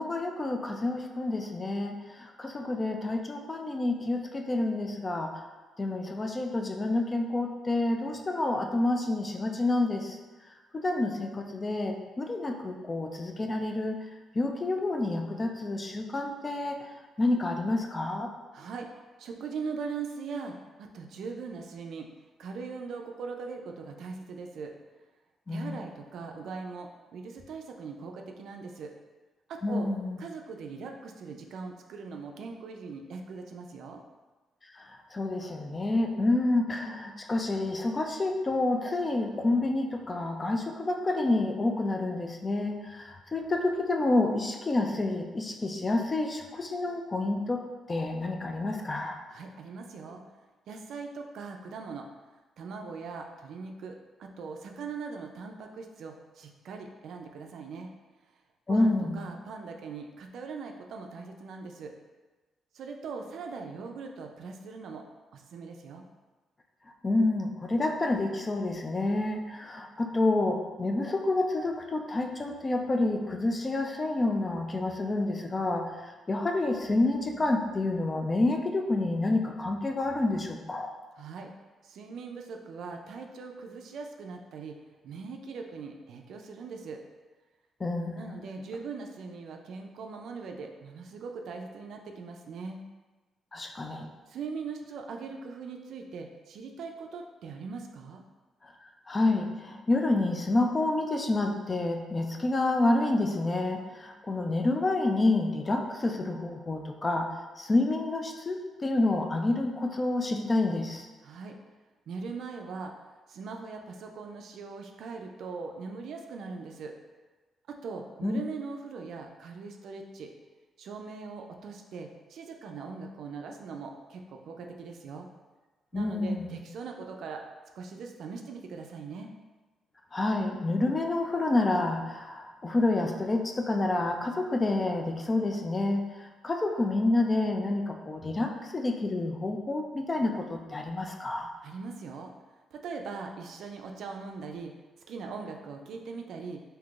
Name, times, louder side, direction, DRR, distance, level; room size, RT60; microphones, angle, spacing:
voice 1, 0.0-5.4 5.8-10.2 10.7-14.0 14.3-16.8 17.2-18.3 25.5-25.7 29.6-30.2 34.7-47.6 47.9-49.2 58.7-59.2 67.0-80.9 87.8-88.3 93.5-94.1 98.6-98.7 99.1-107.3 107.6-111.1 118.2-118.4 125.9-126.5 130.1-141.5, left 2 dB, 25° left, 4 dB, 0.3 m, -28 dB
voice 2, 18.5-22.1 22.4-24.7 25.5-28.9 29.5-29.9 30.2-34.0 49.0-50.2 50.7-52.1 52.6-57.9 58.7-61.9 62.7-65.0 65.3-66.0 81.2-81.5 81.8-84.8 85.0-87.0 88.1-92.8 94.3-98.2 111.2-111.5 112.1-112.9 113.3-116.9 117.7-120.3 120.8-125.3 125.9-127.4 127.7-129.3 141.6-142.3 142.7-144.7 145.1-146.6, right 4 dB, 75° right, 3 dB, 0.3 m, -40 dB
3.7 x 2.6 x 2.4 m, 1.2 s
cardioid pair, 95°, 0 cm